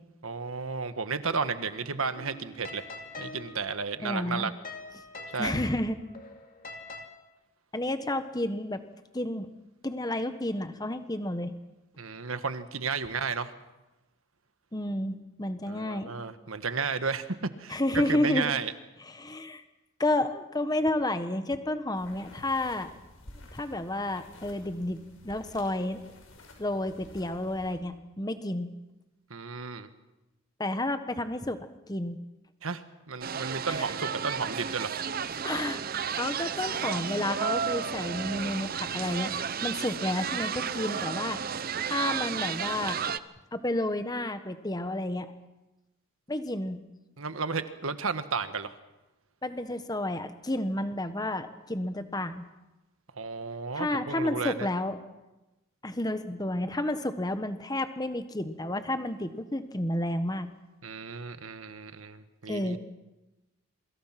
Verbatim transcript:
อ๋อของผมเนี่ยตอนเด็กๆนี่ที่บ้านไม่ให้กินเผ็ดเลยให้กินแต่อะไรน่ารักน่ารักอ่า ใช่ อันนี้ชอบกินแบบกินกินอะไรก็กินอ่ะเขาให้กินหมดเลยอืมเป็นคนกินง่ายอยู่ง่ายเนาะอืมเหมือนจะง่าย อ่าเหมือนจะง่ายด้วยก็คือไม่ง่าย ก็ก็ไม่เท่าไหร่อย่างเช่นต้นหอมเนี่ยถ้าถ้าแบบว่าเออดิบๆแล้วซอยโรยก๋วยเตี๋ยวโรยอะไรเงี้ยไม่กินอืมแต่ถ้าเราไปทำให้สุกอ่ะกินฮะมันมันมีต้นหอมสุกกับต้นหอมดิบด้วยเหรอเขาก็ต้นหอมเวลาเขาไปใส่ในเมนูในผักอะไรเงี้ยมันสุกแล้วใช่ไหมก็กินแต่ว่าถ้ามันแบบว่าเอาไปโรยหน้าก๋วยเตี๋ยวอะไรเงี้ยไม่กินแล้วแล้วมันรสชาติมันต่างกันเหรอมันเป็นซอยๆอ่ะกลิ่นมันแบบว่ากลิ่นมันจะต่างอ๋อถ้าผมเพิ่งถ้ามันรู้เลยเนี่ยสุกแล้วอันโดยส่วนตัวไงถ้ามันสุกแล้วมันแทบไม่มีกลิ่นแต่ว่าถ้ามันดิบก็คือกลิ่นมันแรงมากอืมอืมอืมอืมเอมีมีอ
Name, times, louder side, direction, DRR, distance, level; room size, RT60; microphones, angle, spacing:
voice 1, 0.2-2.9 3.2-4.5 5.3-5.5 12.0-13.5 15.6-18.7 29.3-29.9 32.6-34.9 47.2-48.7 53.1-54.7 60.8-62.8, right 5 dB, 90° right, 10 dB, 1.5 m, -33 dB
sound 1, 1.4-7.1, left 3 dB, 45° left, 2.5 m, -45 dB
voice 2, 4.0-4.5 5.4-6.0 7.7-8.8 9.1-9.5 9.8-11.5 14.7-16.1 17.7-18.5 19.1-19.6 20.0-22.9 23.5-25.0 25.2-26.0 26.6-28.7 30.6-31.6 31.9-32.2 33.7-33.8 35.4-35.8 36.1-41.4 41.8-43.0 43.5-45.3 46.3-46.8 49.4-52.4 53.7-55.0 55.8-60.5 62.5-62.8, left 1 dB, 20° left, 9 dB, 1.4 m, -31 dB
sound 2, 21.9-27.7, left 1 dB, 80° left, 6.0 m, -52 dB
sound 3, 33.2-43.2, right 7 dB, 45° right, 0.7 m, -32 dB
27.5 x 24.5 x 6.0 m, 1.0 s
head